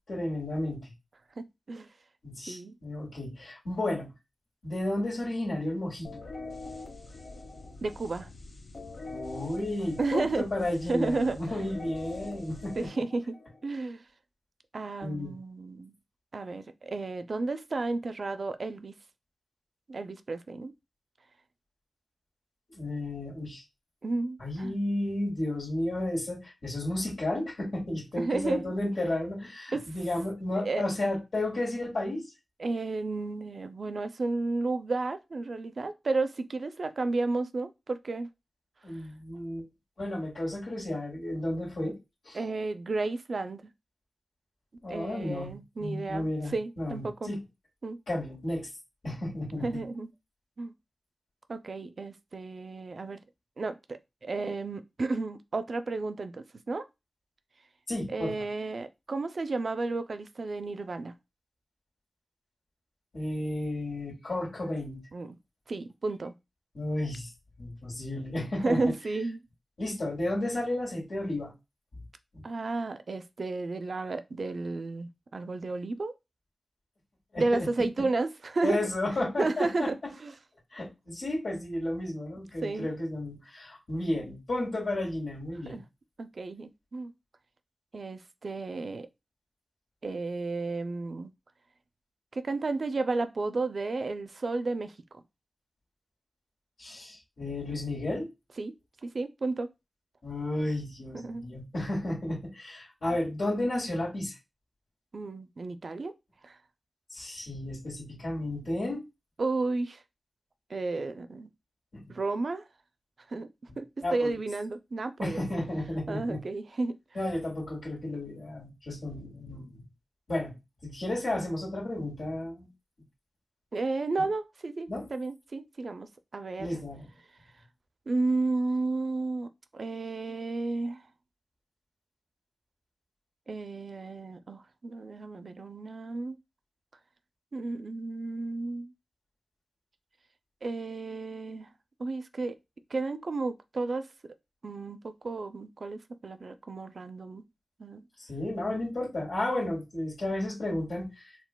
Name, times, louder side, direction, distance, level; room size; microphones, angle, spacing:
voice 1, 0.1-0.9 2.2-4.1 4.6-6.2 9.1-12.9 15.0-15.3 22.7-23.6 24.4-32.2 38.8-39.7 40.0-42.0 42.2-42.4 44.8-47.4 48.1-48.7 49.0-49.8 57.9-58.4 63.1-65.0 66.7-67.3 67.6-68.8 69.8-71.5 72.3-72.4 77.3-77.7 78.6-80.1 80.7-85.8 96.8-98.3 100.2-104.3 107.1-109.0 111.9-112.0 114.0-114.4 115.2-116.4 117.1-119.8 120.3-120.6 120.8-122.7 124.2-124.3 124.9-125.1 126.6-127.1 148.3-151.1, left 1 dB, 85° left, 2.5 m, -33 dB
voice 2, 1.4-1.9 2.5-2.8 7.8-8.3 10.0-10.4 10.9-11.4 12.8-14.0 14.7-16.0 16.3-18.9 19.9-20.7 24.0-24.7 28.2-28.7 29.7-29.9 30.6-30.8 32.6-38.3 42.3-43.7 44.9-47.3 47.8-48.0 49.6-50.1 50.6-50.7 51.5-53.2 53.6-56.9 58.1-61.2 65.1-65.4 65.7-66.3 68.6-69.4 72.4-76.1 77.4-78.9 79.4-80.3 82.6-82.9 85.7-85.8 86.2-87.1 87.9-89.1 90.0-91.3 92.3-94.9 98.6-98.8 99.0-99.7 101.1-101.4 105.1-106.1 106.4-106.6 109.4-110.0 110.7-111.5 112.1-112.6 113.3-113.5 113.8-115.4 116.1-116.9 123.7-126.7 128.1-131.0 133.5-136.4 137.5-138.9 140.6-141.7 142.0-142.5 142.9-144.1 144.6-147.4 147.8-148.1, right 3 dB, 65° right, 0.4 m, -32 dB
sound 1, 6.0-13.7, left 3 dB, 65° left, 1.2 m, -44 dB
5.0 x 3.2 x 2.2 m
cardioid pair, 55°, 0 cm